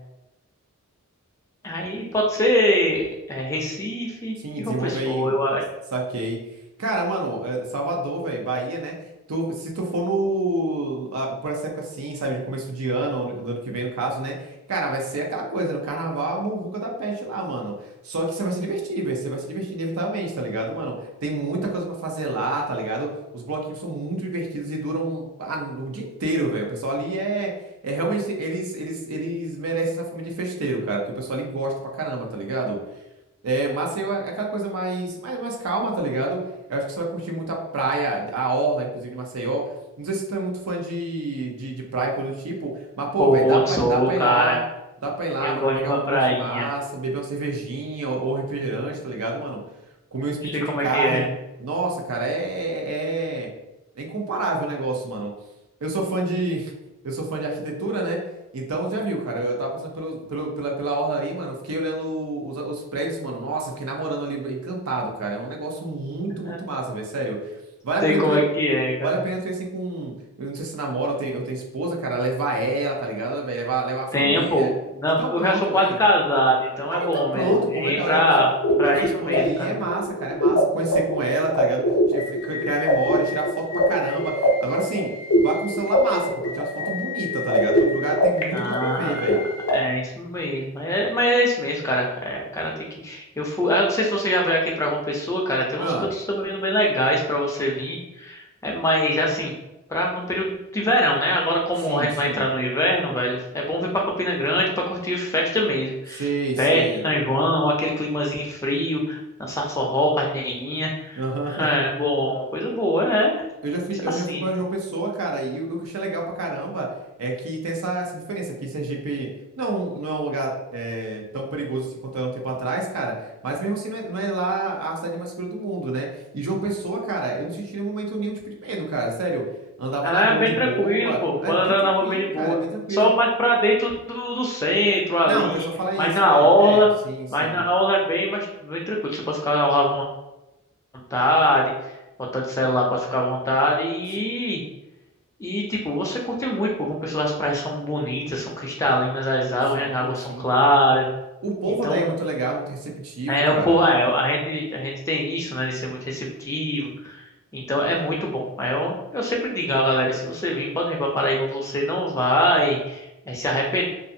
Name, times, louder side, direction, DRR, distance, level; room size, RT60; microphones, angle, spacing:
voice 1, 1.6-5.6 43.2-44.6 45.4-46.7 50.4-51.3 66.4-66.6 68.0-69.1 74.1-78.5 78.8-79.7 88.5-89.1 89.7-92.7 93.0-99.5 99.9-106.3 106.6-111.2 111.5-113.4 114.1-114.4 130.0-132.6 132.9-135.6 136.0-136.9 137.3-140.1 141.1-141.7 142.3-144.6 145.4-151.0 151.8-152.1 153.3-157.2 157.5-163.9, equal, 15° left, -1 dB, 0.4 m, -23 dB
voice 2, 4.4-5.3 5.9-6.4 6.8-8.9 9.3-17.7 18.0-20.9 21.2-27.5 27.8-32.8 33.4-36.4 36.7-39.6 40.0-44.6 45.0-49.6 50.1-51.3 51.6-53.5 54.0-55.3 55.8-56.7 57.0-58.2 58.5-67.4 67.8-68.4 69.0-70.1 70.4-74.7 75.1-76.0 76.9-78.5 78.8-89.4 95.8-96.1 101.9-102.4 106.2-107.0 111.2-111.7 113.6-116.9 117.2-119.3 119.6-121.9 122.1-123.2 123.4-126.1 126.3-129.5 129.8-133.1 135.2-137.6 149.8-150.4 151.4-153.8, right 2 dB, 80° right, 1 dB, 0.6 m, -28 dB
sound 1, 76.9-89.7, equal, 75° left, 0.5 m, -23 dB
2.4 x 2.4 x 2.6 m, 0.94 s
head